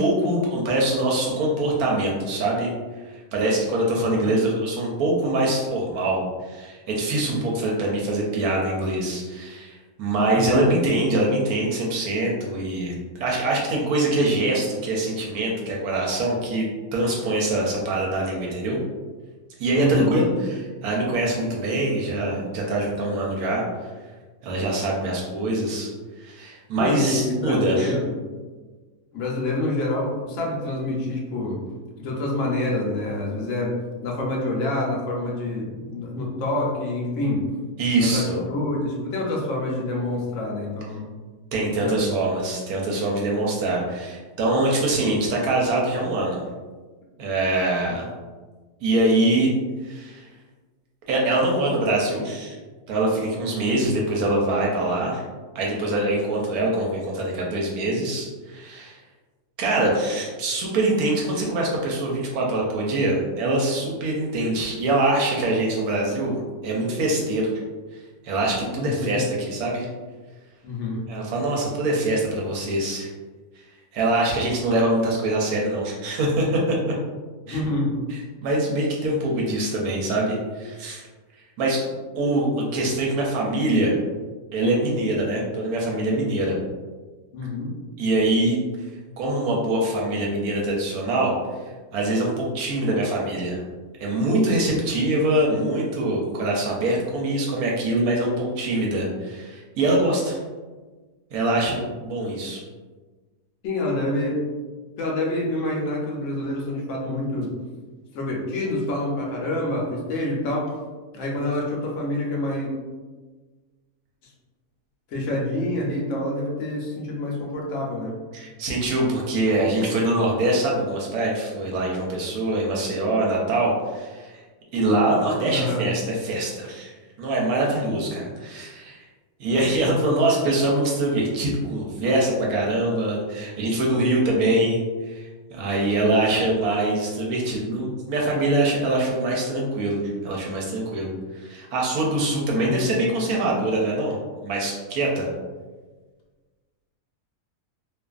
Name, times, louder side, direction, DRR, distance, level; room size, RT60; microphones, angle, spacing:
voice 1, 0.0-2.7 3.3-12.9 13.2-18.8 19.6-23.6 24.4-25.9 26.2-27.9 37.8-38.4 41.5-46.4 47.2-48.1 48.8-49.5 49.8-50.3 51.1-52.5 52.9-55.2 55.5-59.0 59.6-67.5 67.9-69.9 71.1-73.1 73.9-76.8 77.5-77.6 78.1-81.0 81.6-84.0 84.5-86.6 88.0-88.6 89.2-91.4 91.9-93.6 94.0-100.4 101.3-102.6 118.3-124.4 124.7-126.9 127.2-129.0 129.4-144.2 144.4-145.3, right 1 dB, 70° right, -2 dB, 1.0 m, -24 dB
voice 2, 3.9-4.3 10.3-10.7 19.7-20.1 26.7-28.3 29.1-31.6 32.0-33.7 34.0-37.4 38.0-41.1 41.6-42.1 47.9-48.0 68.7-69.2 70.6-71.0 77.4-77.9 87.3-87.7 103.6-104.4 105.0-107.5 108.1-110.7 111.1-112.7 115.1-118.1 125.5-125.9 142.7-143.0, left 2 dB, 65° left, -2 dB, 0.8 m, -27 dB
2.4 x 2.4 x 2.3 m, 1.3 s
omnidirectional pair, 1.7 m